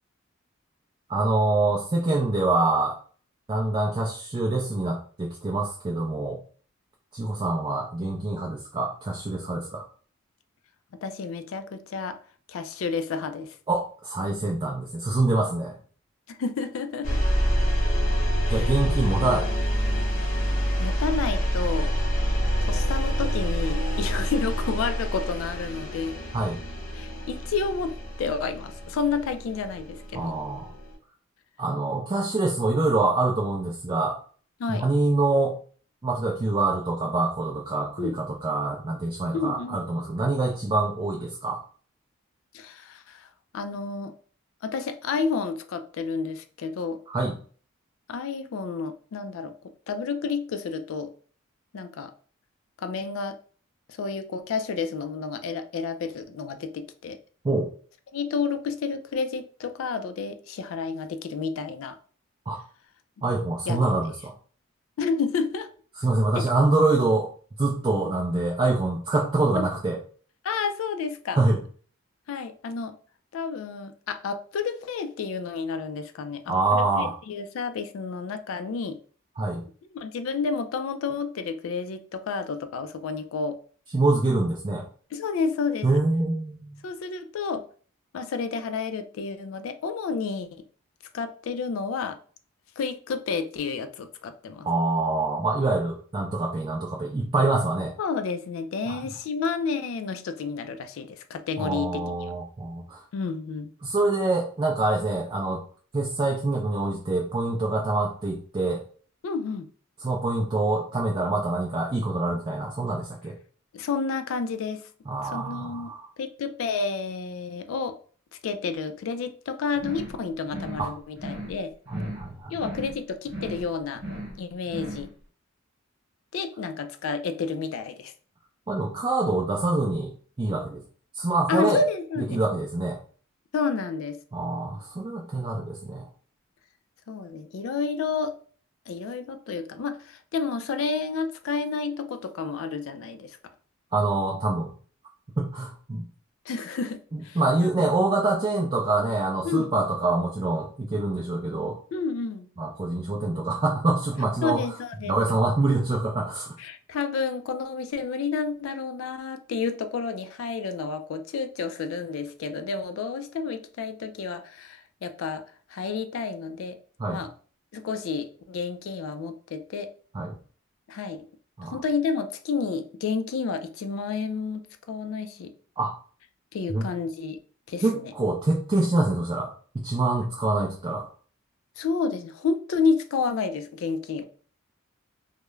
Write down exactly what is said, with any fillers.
あのー世間では、だんだんキャッシュレスになってきてますけども、千穂さんは現金派ですかキャッシュレス派ですか？私めちゃくちゃキャッシュレス派です。お、最先端ですね。進んでますね。いや、現金持たない。持たないと、とっさの時にいろいろ困ることがあるので、はい。一応持ってはいます。そんな大金じゃないですけど。ああ。あの、キャッシュレスもいろいろあると思うんですが、はい。何の、まあ、例えば キューアール とかバーコードとかクレカとか、なんてにしまえとうんうん。かあると思うんですけど、何が一番多いですか？あの、私 iPhone 使ってるんですけど、はい。iPhone の、なんだろう、こうダブルクリックすると、なんか画面が、そういうこうキャッシュレスのものが選選べるのが出てきて、もう、それに登録してるクレジットカードで支払いができるみたいなあ、iPhone はそんなのあやつで。るんですか？すいません。私、え、Android ずっとなんで iPhone 使ったことがなくて。ああ、そうですか。はい。はい。あの、多分、あ、Apple Pay っていうのになるんですかね。Apple Pay ってあいうサービスの中に、あ、はい。自分でもともと持ってるクレジットカードとかをそこにこ紐付けるんですね。う、そうです、そうへです。え。そうすると、まあ、それで払えるっていうので、主に使ってるのは、クイックペイっていうやつを使ってます。ああ、まあ、いわゆる、なんとかペイ、なんとかペイ、いっぱいありますわね。そうですね。電あ子マネーの一つになるらしいです。カテゴリー的には。あ。うんうん。それで、なんかあれですね、あの、決済金額に応じてポイントが貯まっていって、うんうん。そのポイントを貯めたらまた何かいいことがあるみたいな、そんなんでしたっけ？そんな感じです。その、あクイックペイをつけてるクレジットカードにポイントが貯まあー。るみたいで、あ、はいはい要はクレジット切ってるようなイメージでなんか使えてるみたいです。まあでもカードを出さずにいいわけです。スマあ、ホでそうです、そうできるです。わけですね。そうなんです。ああ、それは手軽ですね。そうです。いろいろ、いろいろというか、まあ、でもそれが使えないとことかもあるじゃないですか。あの、多分。まあ、言うね、大型チェーンとかね、あの、スーうん、パーとかはもちろん行けるんでしょうけど、うんうん。まあ、個人商店とか、あの、町のそうです、そうです。八百屋さんは無理でしょうから。多分このお店無理なんだろうなーっていうところに入るのはこう躊躇するんですけど、でもどうしても行きたい時はやっぱ入りたいので、はい、まあ少し現金は持ってて、はい。はい。本当あにでも月に現金はいちまん円も使わないしあ、っていうえ感じですね。結構徹底してますね、そしたら。いちまん使わないって言ったら。そうですね。本当に使わないです、現金を。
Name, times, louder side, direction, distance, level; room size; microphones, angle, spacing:
voice 1, 1.1-3.0 3.5-6.4 7.1-9.8 13.7-15.8 18.5-19.5 26.3-26.6 30.1-30.7 31.6-34.2 34.7-35.6 36.0-41.6 47.1-47.3 57.4-57.7 62.5-62.6 63.2-64.3 66.0-67.3 67.6-70.0 71.4-71.6 76.5-77.2 79.4-79.6 83.9-84.8 85.8-86.8 94.6-97.9 98.9-99.0 101.6-103.0 103.8-105.6 105.9-108.8 110.0-113.3 115.1-116.1 120.8-120.9 121.9-122.5 128.7-130.1 130.4-130.8 131.1-131.8 132.3-133.0 134.3-136.1 143.9-144.7 145.4-146.0 147.1-151.8 152.6-154.6 155.1-156.5 167.0-167.2 170.1-170.3 171.6-171.8 175.8-175.9 176.7-176.9 177.8-181.1, right 2 dB, 25° right, 0.3 m, -25 dB
voice 2, 11.0-12.2 12.5-13.6 16.3-17.2 18.5-18.7 20.8-22.0 22.6-26.2 26.9-30.3 34.6-34.9 38.0-38.2 39.3-39.8 42.5-43.3 43.5-44.1 44.6-47.0 48.1-49.5 49.9-51.1 51.7-52.1 52.8-53.4 54.0-57.2 58.1-62.0 63.7-63.8 65.0-65.7 66.3-66.5 69.5-69.6 70.4-71.4 72.3-73.0 73.3-79.0 79.9-83.6 85.1-85.9 86.8-87.6 88.1-90.6 91.1-92.2 92.8-94.7 98.0-102.3 103.1-103.7 109.2-109.7 113.7-114.9 115.2-115.9 116.2-118.0 118.4-121.7 122.5-124.0 124.4-125.1 126.3-128.1 131.5-132.4 133.5-134.2 137.1-138.4 138.9-143.4 146.5-147.7 149.4-149.7 151.9-152.5 154.4-155.4 156.6-165.4 165.7-166.8 167.1-167.3 167.7-169.9 170.9-171.3 171.6-175.5 176.5-177.4 177.7-178.1 181.8-184.2, left 5 dB, 75° left, 0.3 m, -30 dB
sound 1, 17.0-30.9, equal, 40° left, 0.7 m, -27 dB
sound 2, 119.8-120.2 120.5-120.9 121.2-121.6 121.9-122.3 122.6-123.0 123.3-123.7 124.0-124.4 124.7-125.1, right 1 dB, 65° right, 1.0 m, -37 dB
2.3 x 2.0 x 3.0 m
head